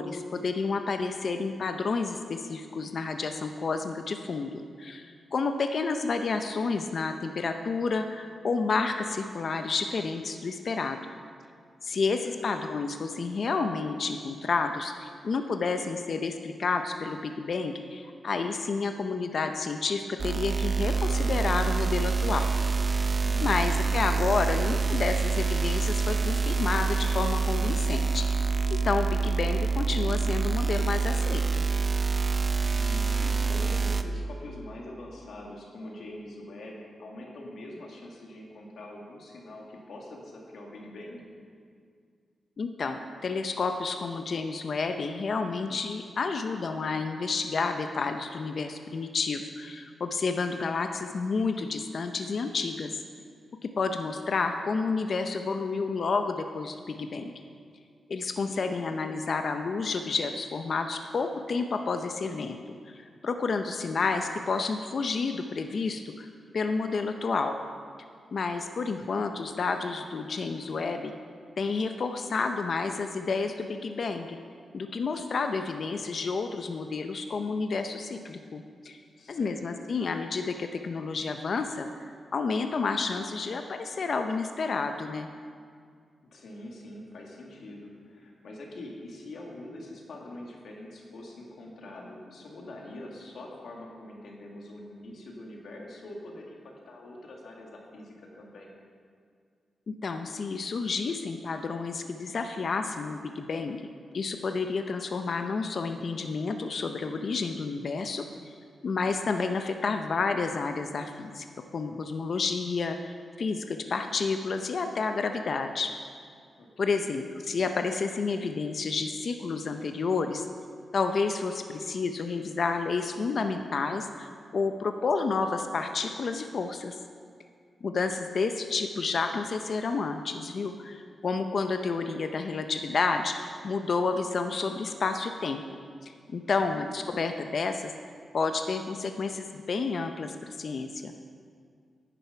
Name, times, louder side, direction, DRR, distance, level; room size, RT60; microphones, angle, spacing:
voice 1, 0.0-4.5 4.8-11.0 11.8-22.5 23.4-28.4 28.7-31.6 42.6-53.0 53.6-57.3 58.1-62.6 62.9-66.3 66.5-67.5 68.3-71.1 71.6-74.4 74.7-79.0 79.3-81.9 82.3-85.3 99.9-103.8 104.1-108.2 108.8-111.4 111.7-113.1 113.4-115.9 116.8-120.4 120.9-127.0 127.8-135.6 136.0-137.9 138.3-141.1, left 4 dB, 55° left, 6 dB, 0.6 m, -30 dB
voice 2, 11.9-12.5 23.2-23.6 32.6-41.2 58.4-58.7 79.2-79.7 86.3-96.6 96.9-98.7 116.6-117.1 136.4-136.9, left 1 dB, 75° left, -1 dB, 2.1 m, -44 dB
sound 1, 20.2-34.0, right 4 dB, 40° right, 0.6 m, -26 dB
10.0 x 9.0 x 5.7 m, 2.2 s
cardioid pair, 95°, 0 cm